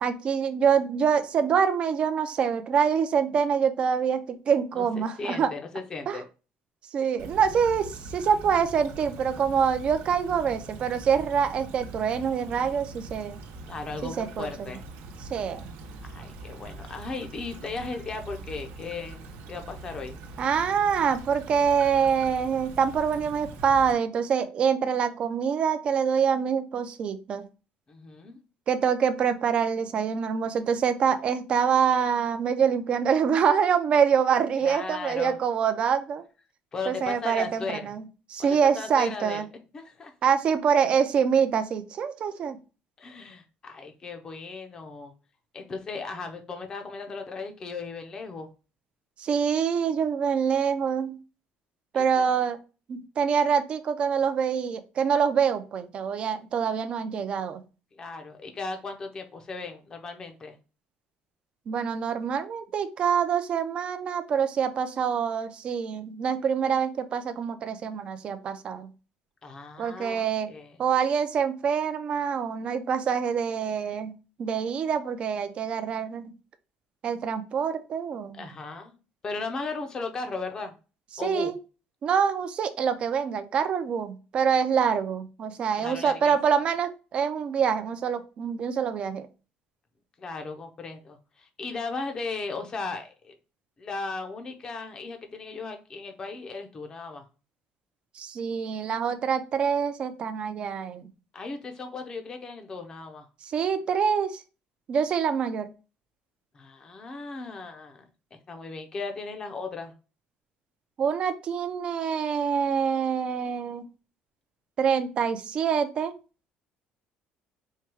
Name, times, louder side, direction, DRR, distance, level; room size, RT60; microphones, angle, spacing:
voice 1, 0.0-5.5 6.1-6.2 6.9-13.4 14.0-14.7 15.3-15.7 20.4-27.4 28.7-36.2 36.9-38.0 38.3-39.5 40.2-42.6 49.2-51.2 51.9-52.6 52.9-57.6 61.7-68.9 69.8-70.5 70.8-74.1 74.4-76.4 77.0-78.5 81.2-81.6 82.0-89.3 98.2-101.1 103.4-104.4 104.9-105.7 111.0-113.8 114.8-116.2, right 7 dB, 35° right, 9 dB, 0.5 m, -25 dB
voice 2, 4.7-6.3 13.7-14.8 16.0-20.2 27.9-28.4 34.6-35.4 36.7-37.9 38.4-39.4 39.7-40.1 43.0-45.1 45.5-48.5 51.9-52.2 57.9-60.6 69.4-70.8 78.3-79.0 79.2-80.7 81.2-81.5 85.8-86.4 90.2-93.4 93.8-97.2 101.3-103.3 106.5-108.0 108.5-109.9, left 4 dB, 25° left, 5 dB, 0.6 m, -36 dB
Stream / Trickle dribble, 7.2-23.9, right 2 dB, 80° right, 1.0 m, -43 dB
4.5 x 2.3 x 4.6 m, 0.32 s
cardioid pair, 170°, 3 cm